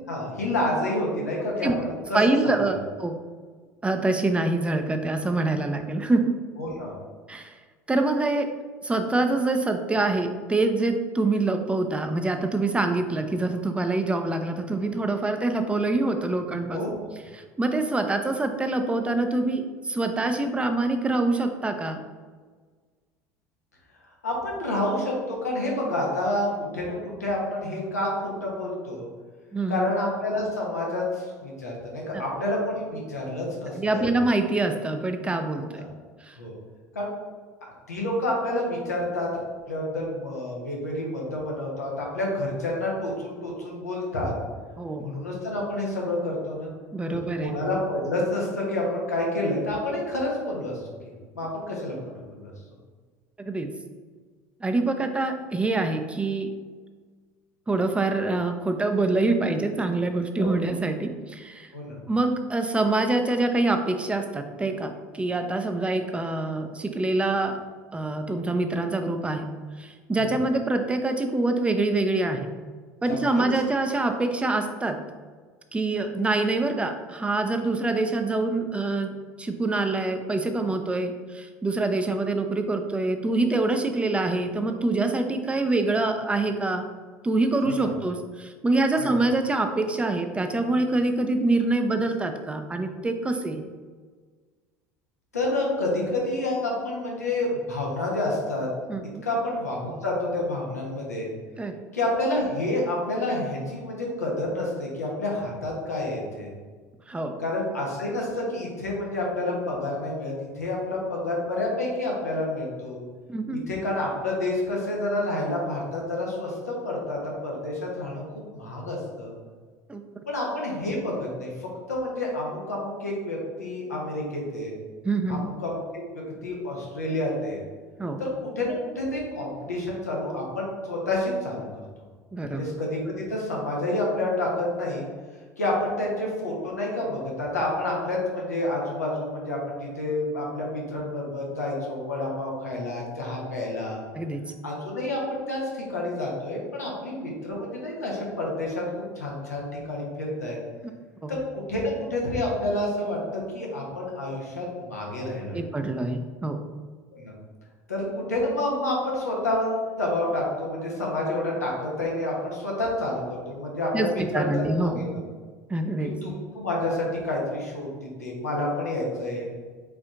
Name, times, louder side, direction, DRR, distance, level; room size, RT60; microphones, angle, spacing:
voice 1, 0.1-2.2 2.4-2.8 6.6-6.9 16.7-16.9 24.2-29.1 29.7-34.1 35.6-35.7 36.4-36.5 36.9-37.1 37.9-39.4 39.7-44.3 45.0-46.7 47.1-50.8 51.3-52.5 60.4-60.7 61.7-62.0 70.2-70.3 73.1-73.4 87.6-87.9 89.0-89.1 95.3-98.7 99.2-101.3 101.9-106.5 107.4-113.0 113.7-119.3 120.3-124.7 125.3-125.8 126.1-127.6 128.2-131.7 132.4-135.0 135.6-144.0 144.6-150.6 151.3-155.6 157.1-157.3 157.9-165.2 166.0-167.9 168.2-169.7, left 1 dB, 90° left, -3 dB, 0.9 m, -29 dB
voice 2, 2.1-3.1 3.8-6.3 7.3-7.5 7.9-8.5 8.8-17.0 17.3-22.0 29.5-29.9 32.1-32.2 33.7-35.7 36.3-36.4 44.8-45.0 46.9-47.5 53.4-53.7 54.6-56.5 57.7-61.7 62.1-67.6 67.9-69.5 69.8-72.5 73.0-75.0 75.7-86.8 87.2-93.7 98.9-99.2 101.6-101.7 107.1-107.4 113.3-113.6 119.9-120.0 125.0-125.5 128.0-128.2 132.3-132.6 144.2-144.4 151.2-151.4 155.5-156.6 163.9-165.0 165.7-166.1, right 2 dB, 15° right, 6 dB, 0.5 m, -25 dB
4.5 x 4.1 x 2.4 m, 1.5 s
hypercardioid pair, 70°, 8 cm